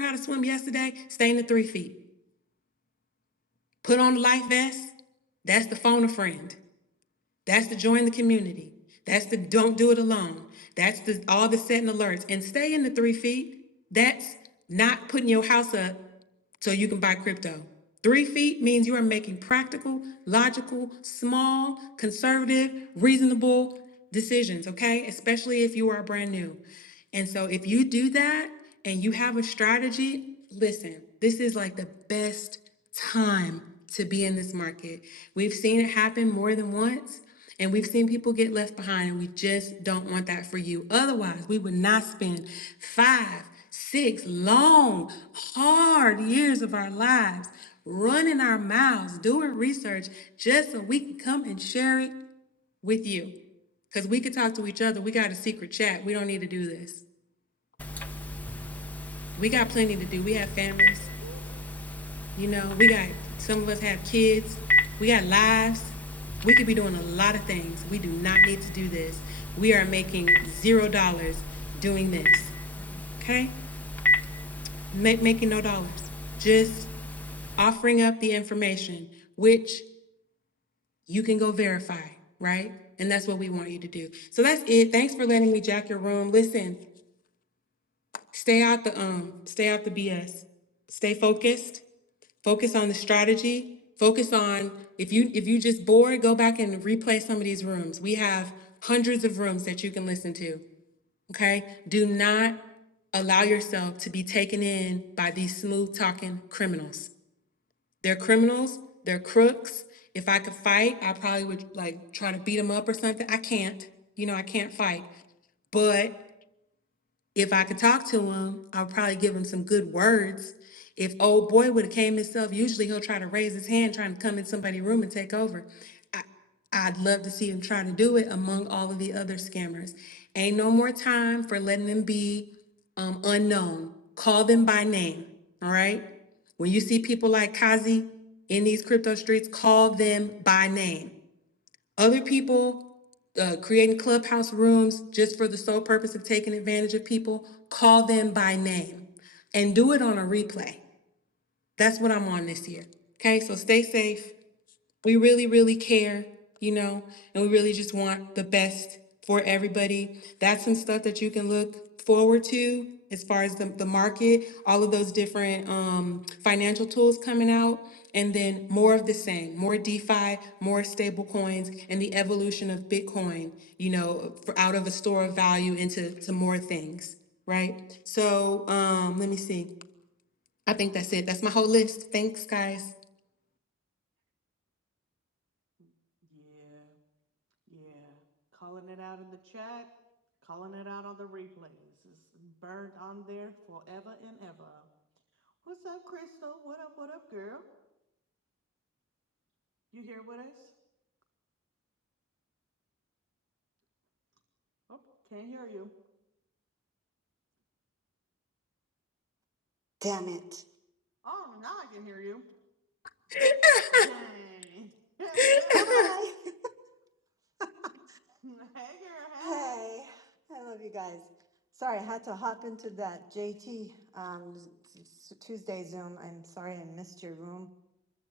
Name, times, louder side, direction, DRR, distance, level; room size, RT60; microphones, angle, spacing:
voice 1, 0.0-1.9 3.8-4.9 5.4-6.5 7.5-8.7 9.1-13.5 13.9-14.3 14.7-16.0 16.6-17.6 18.0-20.0 20.3-23.7 24.1-28.5 28.8-30.2 30.5-32.5 32.9-33.6 33.9-37.0 37.6-43.4 43.7-52.1 52.8-53.3 53.9-56.9 59.4-60.9 62.4-64.6 65.0-65.9 66.4-71.4 71.7-72.5 73.2-73.5 74.9-76.0 76.4-76.8 77.6-79.1 79.4-79.8 81.1-82.1 82.4-82.7 83.0-86.8 88.3-90.3 91.0-91.7 92.4-93.7 94.0-98.5 98.8-100.6 101.3-102.6 103.1-107.1 108.0-108.8 109.0-109.8 110.1-113.7 114.2-115.0 115.7-116.1 117.4-126.2 126.7-132.5 133.0-133.9 134.2-135.2 135.6-136.0 136.6-138.1 138.5-141.1 142.0-142.8 143.3-147.4 147.7-150.8 151.8-152.8 153.2-154.3 155.0-156.3 156.6-158.9 159.3-161.7 162.1-167.8 168.1-173.5 173.8-177.1 177.5-177.8 178.1-179.7 180.7-182.9 213.3-214.1 215.4-216.1, left 3 dB, 40° left, 11 dB, 1.1 m, -25 dB
Telephone, 57.8-77.6, left 2 dB, 10° left, 1.1 m, -29 dB
voice 2, 61.2-61.5 185.8-185.9 186.3-187.0 187.7-188.2 188.5-189.9 190.4-194.9 195.4-197.6 199.9-200.7 204.9-205.9 211.2-212.4 214.0-214.9 215.2-216.1 218.4-219.9, right 2 dB, 70° right, 6 dB, 1.9 m, -45 dB
voice 3, 210.0-210.4 215.7-216.8 217.6-217.7 219.4-221.2 221.8-227.7, right 2 dB, 15° right, 11 dB, 1.4 m, -38 dB
25.0 x 22.0 x 9.4 m, 0.87 s
head